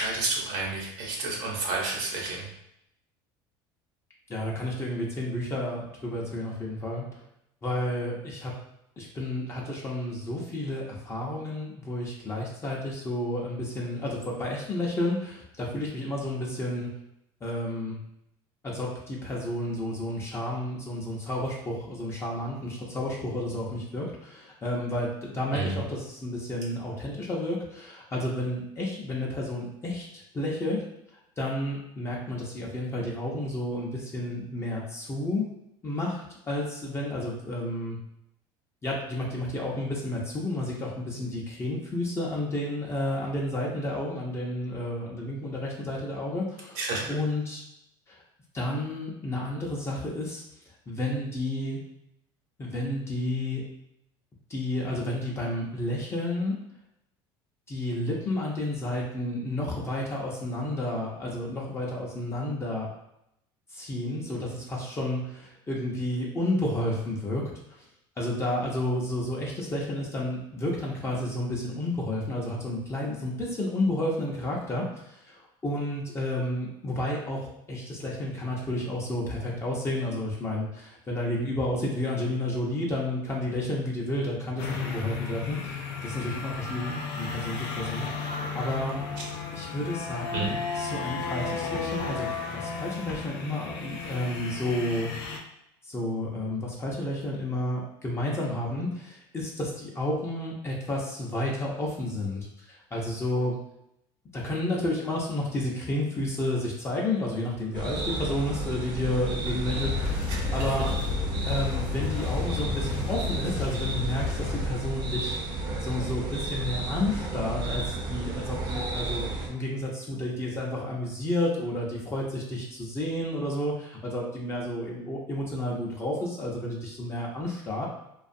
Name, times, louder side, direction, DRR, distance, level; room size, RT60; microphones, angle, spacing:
voice 1, 0.0-2.5 25.5-25.8 46.7-47.1 89.2-89.3 90.3-90.6 110.3-110.7, right 3 dB, 75° right, -2 dB, 0.9 m, -31 dB
voice 2, 4.3-7.0 7.6-8.5 9.0-16.9 17.4-18.0 18.6-30.8 31.4-35.5 35.8-38.0 38.8-46.8 47.1-47.6 48.1-48.2 48.5-50.4 50.9-51.8 52.6-53.6 54.5-56.6 57.7-62.9 63.7-67.4 68.2-89.0 89.5-95.1 95.9-103.6 104.3-110.2 110.5-110.9 111.5-115.5 115.8-127.9, left 1 dB, 20° left, -4 dB, 0.6 m, -31 dB
sound 1, 84.6-95.4, left 5 dB, 85° left, 0.4 m, -34 dB
sound 2, 107.7-119.5, right 2 dB, 40° right, 0.6 m, -33 dB
sound 3, 109.6-114.7, left 5 dB, 60° left, 0.8 m, -31 dB
2.5 x 2.3 x 2.6 m, 0.80 s
supercardioid pair, 105°, 11 cm